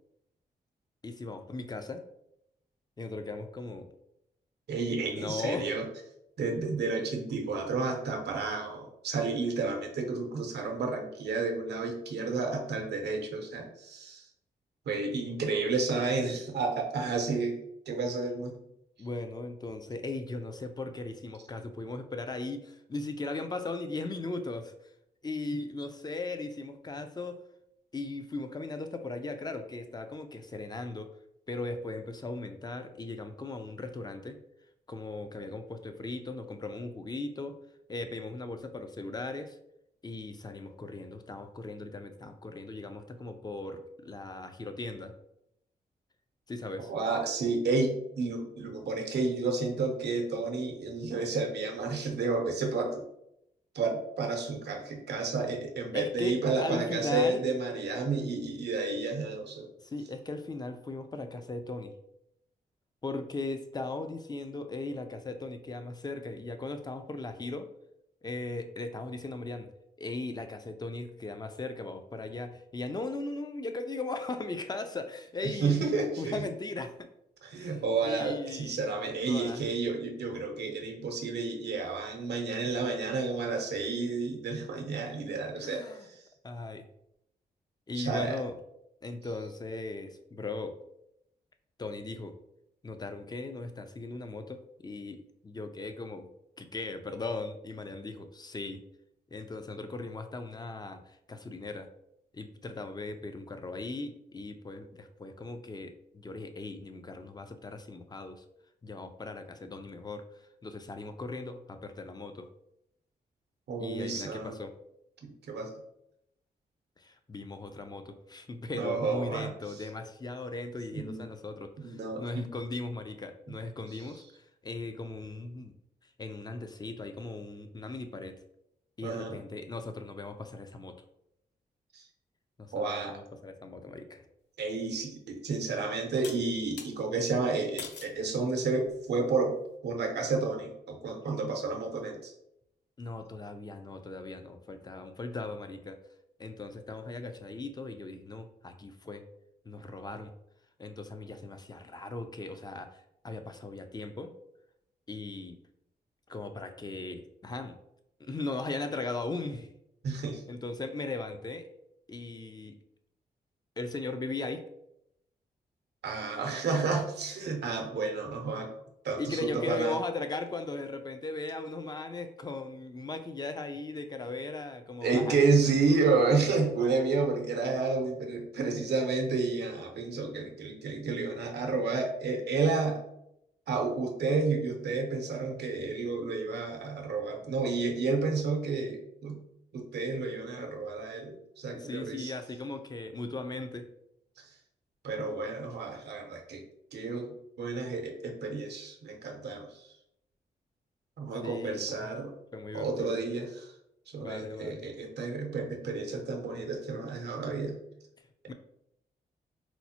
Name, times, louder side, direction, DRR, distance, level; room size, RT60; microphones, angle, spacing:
voice 1, 1.0-2.1 3.0-3.9 5.1-5.8 19.0-24.9 25.2-27.4 27.9-31.1 31.5-34.4 34.9-37.6 37.9-39.6 40.0-45.1 46.5-46.9 55.9-57.4 59.8-61.9 63.0-67.7 68.2-69.7 70.0-75.9 76.2-77.1 77.6-78.8 79.3-79.7 85.6-86.1 86.4-86.9 87.9-88.6 89.0-90.8 91.8-92.4 92.8-96.3 96.6-98.8 99.3-101.9 102.3-108.4 108.8-110.3 110.6-112.5 113.8-114.8 117.0-125.7 126.2-128.4 129.0-131.0 132.6-134.2 143.0-146.0 146.4-149.2 149.7-150.3 150.8-154.3 155.1-155.6 156.3-157.7 158.2-159.7 160.5-161.7 162.1-162.7 163.8-164.6 169.2-175.4 191.7-193.9 201.4-202.1 202.5-203.2 204.2-204.9 208.5-208.6, left 2 dB, 25° left, 8 dB, 0.5 m, -38 dB
voice 2, 4.7-5.8 6.4-14.2 14.9-17.6 17.9-18.5 46.8-53.0 53.7-59.7 75.4-76.4 77.4-86.2 87.9-88.4 113.7-114.5 115.2-115.7 118.7-119.5 120.9-121.2 121.8-122.5 129.0-129.4 131.9-132.0 132.7-133.1 134.6-139.6 139.8-142.3 160.0-160.4 166.0-168.7 169.0-169.9 175.0-183.0 183.7-189.4 189.7-192.3 194.4-194.5 195.0-196.6 196.9-199.8 201.2-202.3 202.7-203.7 204.1-207.8, right 4 dB, 75° right, 3 dB, 0.7 m, -31 dB
sound 1, 134.9-135.0 136.2-136.9 137.8-138.2 138.8-139.2, left 5 dB, 75° left, 0.5 m, -42 dB
4.3 x 2.0 x 2.8 m, 0.78 s
supercardioid pair, 50°, 17 cm